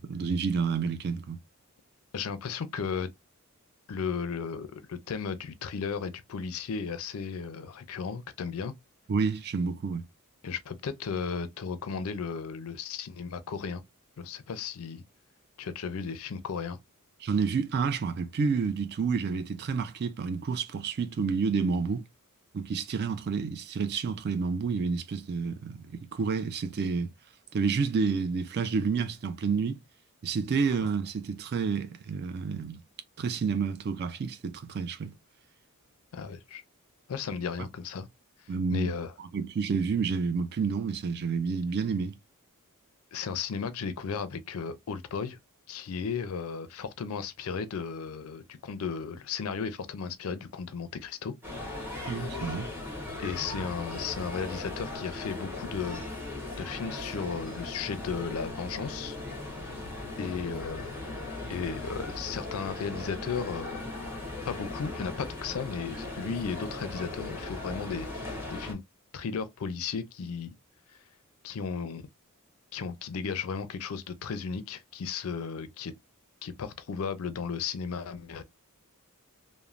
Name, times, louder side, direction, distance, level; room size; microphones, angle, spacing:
voice 1, 0.0-1.4 9.1-10.1 17.2-22.0 22.5-27.1 27.5-29.8 30.2-32.8 33.2-35.1 38.5-38.9 39.2-42.1 52.1-52.7, right 5 dB, 45° right, 0.3 m, -29 dB
voice 2, 2.1-3.1 3.9-8.7 10.4-13.8 14.2-15.0 15.6-16.8 36.1-36.6 37.1-38.1 38.4-39.1 43.1-45.4 45.7-51.3 52.0-52.3 53.2-56.0 56.6-59.2 60.2-60.9 61.5-63.9 64.5-68.8 69.1-70.5 70.9-71.0 71.4-72.1 72.7-75.9 76.4-78.4, left 6 dB, 70° left, 0.4 m, -35 dB
sound 1, 51.4-68.7, left 2 dB, 10° right, 0.9 m, -38 dB
3.1 x 2.0 x 2.4 m
head